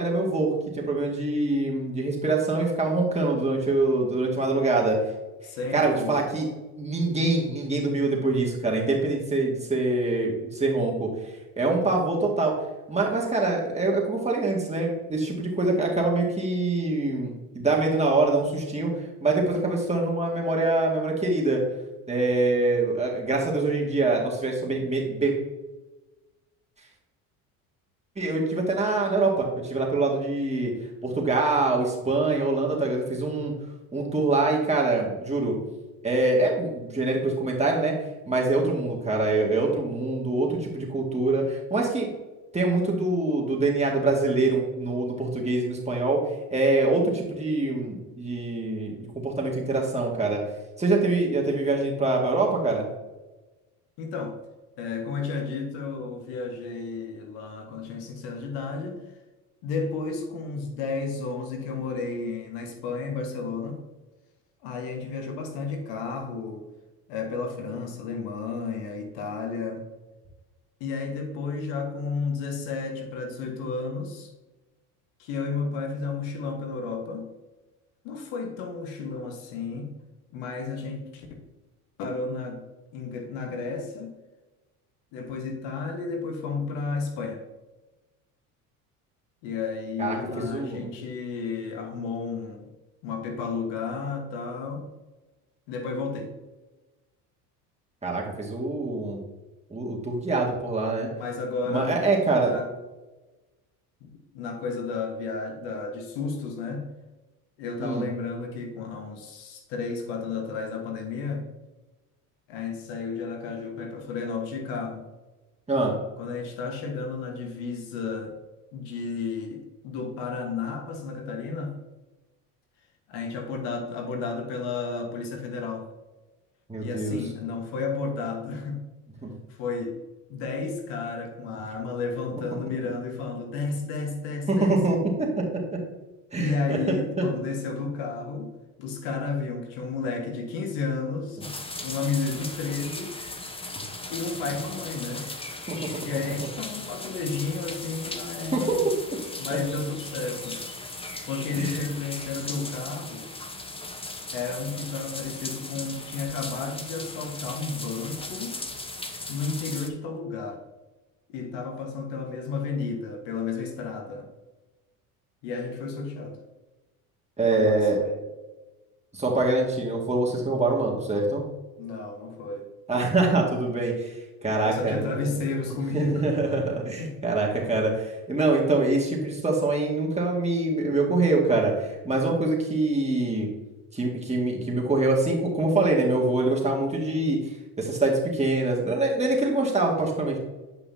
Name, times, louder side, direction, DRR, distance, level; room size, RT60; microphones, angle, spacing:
voice 1, 0.0-5.0 5.7-6.5 6.8-11.1 11.6-12.5 12.9-18.9 19.2-21.6 22.1-25.3 28.2-30.7 31.0-33.5 33.9-35.5 36.0-37.9 38.3-42.1 42.5-46.2 46.5-50.4 50.8-52.9 90.0-90.8 98.0-99.2 99.7-101.1 101.7-102.6 107.8-108.1 115.7-115.9 126.7-127.2 129.2-129.3 132.5-132.6 134.5-135.4 136.3-137.2 145.7-145.8 148.5-148.9 151.6-151.8 167.4-168.0 169.1-171.4 172.9-174.1 174.4-175.3 175.6-183.5 183.9-187.4 187.8-190.4, right 2 dB, 15° right, -2 dB, 2.1 m, -24 dB
voice 2, 5.4-6.5 54.0-54.3 54.8-59.0 59.6-63.8 64.6-66.6 67.1-69.9 70.8-74.3 75.2-77.3 78.0-79.9 80.3-81.3 82.0-82.6 82.9-84.2 85.1-87.4 89.4-92.7 93.0-94.8 95.7-96.3 101.2-102.0 102.4-102.7 104.0-106.8 107.6-111.5 112.5-115.1 116.2-118.3 118.7-121.7 123.1-125.8 126.8-128.8 129.5-130.0 130.3-134.8 136.4-138.5 138.8-141.5 141.8-143.1 144.1-145.2 146.0-148.9 149.4-150.6 151.3-153.3 154.3-158.6 159.3-160.6 161.3-164.3 165.4-166.4 167.4-168.2 171.8-172.7 174.6-176.3 177.0-177.1, left 4 dB, 70° left, 4 dB, 1.5 m, -32 dB
sound 1, 141.4-159.9, left 2 dB, 10° left, 1.0 m, -38 dB
9.1 x 5.5 x 2.8 m, 1.1 s
hypercardioid pair, 75°, 45 cm